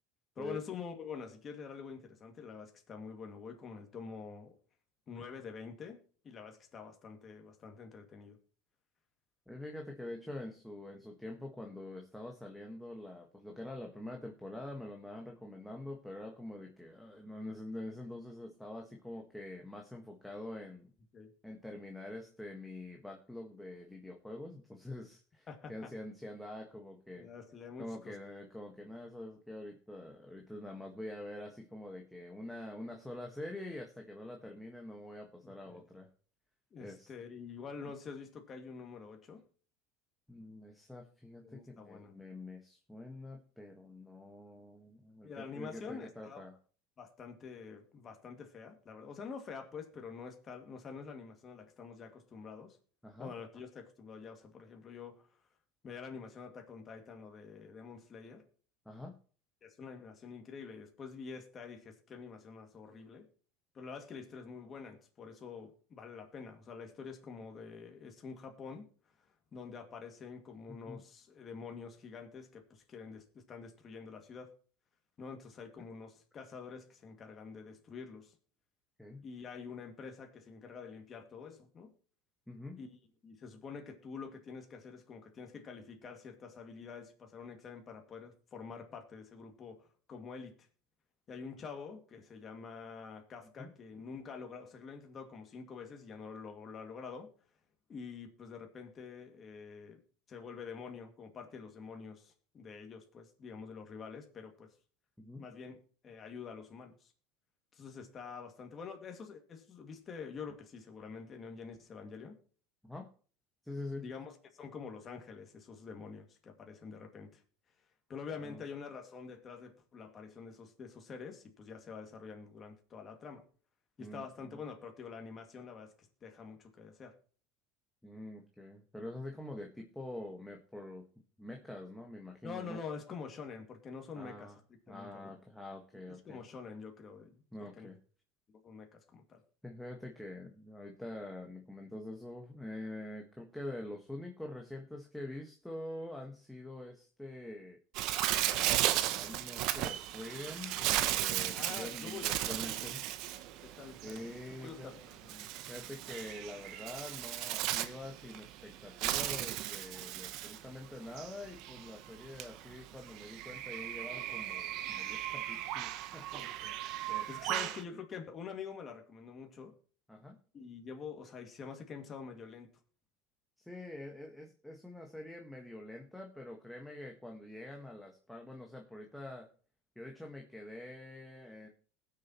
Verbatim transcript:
Pero bueno, estuvo muy buena. Si quieres leer algo interesante, la verdad es que está muy bueno. Voy como en el tomo nueve de veinte y la verdad es que está bastante, bastante entretenido. Eh, Fíjate que de hecho en su, en su tiempo cuando estaba saliendo la, pues lo que era la primera temporada me lo andaban recomendando, pero era como de que ay, no, en ese, en ese entonces estaba así como que más enfocado en, Ok. en terminar este mi backlog de videojuegos, entonces sí, sí, sí andaba como que, Ya, sí, hay muchas como cosas. que, como que nada, sabes que ahorita, ahorita nada más voy a ver así como de que una, una sola serie y hasta que no la termine no voy a pasar a Ok. otra. Es, Este, igual no sé si has visto Kaiju número ocho. Mm, Esa, fíjate que Está me, buena. me, me suena, pero no. Y la ¿De qué, de qué, de animación qué está trata? bastante, bastante fea, la verdad. O sea, no fea, pues, pero no está, no, o sea, no es la animación a la que estamos ya acostumbrados. Bueno, a Ajá. la que yo estoy acostumbrado ya. O sea, por ejemplo, yo veía la animación de Attack on Titan o de Demon Slayer. Ajá. Es una animación increíble. Y después vi esta y dije, "Es- qué animación más horrible". Pero la verdad es que la historia es muy buena, entonces por eso vale la pena. O sea, la historia es como de, es un Japón donde aparecen como Ujú. unos demonios gigantes que pues quieren, des- están destruyendo la ciudad, ¿no? Entonces hay como unos cazadores que se encargan de destruirlos. Ok. Y hay una empresa que se encarga de limpiar todo eso, ¿no? Ujú. Y, y se supone que tú lo que tienes que hacer es como que tienes que calificar ciertas habilidades y pasar un examen para poder formar parte de ese grupo como élite. Y hay un chavo que se llama Kafka Ujú. que nunca ha logrado, o sea, que lo ha intentado como cinco veces y ya no lo, lo ha logrado. Y pues de repente eh, se vuelve demonio, como parte de los demonios de ellos, pues digamos de los rivales, pero pues Ujú. más bien eh, ayuda a los humanos. Entonces está bastante bueno. Esos, esos, viste, yo creo que sí, seguramente Neon Genesis Evangelion. Ajá. Sí, sí, sí. Digamos que son como los ángeles, esos demonios que aparecen de repente. Pero obviamente hay Ah, una razón detrás de la aparición de esos, de esos seres y pues ya se va desarrollando durante toda la trama. Y está bastante mm, bueno, pero digo, la animación la verdad es que deja mucho que desear. mm, ok. Pero es así como de tipo me, por mechas, ¿no? Me No, imagino, no, ¿no? no, es como shonen, porque no son mechas Ah, estrictamente ah, ok, hablando. ah, ok, Es ok. como shonen, yo creo, No, porque ok. no no son mechas como tal. Fíjate que ahorita me comentas eso. Eh, creo que de los únicos recientes que he visto han sido este eh, Anime este Frieren, este Ah, Frieren Double Exponential. Exponential. ¿Qué tal está? ¿Cómo Sí, lo fíjate, está? fíjate que la verdad no, así iba sin expectativa de, de, de absolutamente nada y pues la serie así cuando me di cuenta ya llevaba como, como diez capítulos. Es que sabes que Este, yo creo que un amigo me la recomendó mucho ajá. y llevo, o sea, y se me hace que ha empezado medio lento. Sí, e- e- es, es una serie medio lenta, pero créeme que cuando llegan a las partes, bueno, o sea, por ahorita, yo de hecho me quedé, eh,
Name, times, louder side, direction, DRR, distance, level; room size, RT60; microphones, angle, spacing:
voice 1, 0.4-4.5 5.1-6.0 6.2-8.4 21.1-21.3 25.5-25.9 27.2-28.2 28.8-28.9 35.4-35.8 36.7-39.4 41.4-42.1 45.2-46.4 47.0-52.8 53.2-55.3 55.8-58.4 59.6-63.3 63.7-68.9 69.5-74.5 75.2-78.3 79.2-81.9 82.8-83.0 83.2-90.7 91.3-97.3 97.9-100.0 100.3-104.7 105.4-105.7 106.0-107.1 107.7-112.3 114.0-117.4 118.1-123.4 124.0-127.2 132.4-134.6 134.9-135.4 136.1-137.9 138.5-139.4 151.5-152.9 153.6-154.3 154.6-155.5 166.4-166.8 167.3-169.7 170.5-172.7, left 5 dB, 30° left, 3 dB, 2.2 m, -47 dB
voice 2, 9.5-20.9 21.4-27.3 27.8-36.1 36.8-37.1 40.3-46.5 53.0-53.3 58.8-59.1 70.7-71.0 79.0-79.3 82.5-82.8 93.6-93.7 105.2-105.4 112.8-113.1 113.6-114.1 118.4-118.6 124.0-124.6 128.0-131.0 131.4-132.8 134.1-134.6 134.9-136.4 137.5-138.0 139.6-147.8 148.5-153.1 154.0-154.9 155.7-166.5 167.1-168.0 170.1-170.4 173.6-179.5 179.9-181.7, left 1 dB, 5° left, 1 dB, 1.5 m, -46 dB
Bird, 147.9-167.8, right 13 dB, 60° right, 0.9 m, -36 dB
20.5 x 6.8 x 3.0 m, 0.42 s
supercardioid pair, 130°, 0 cm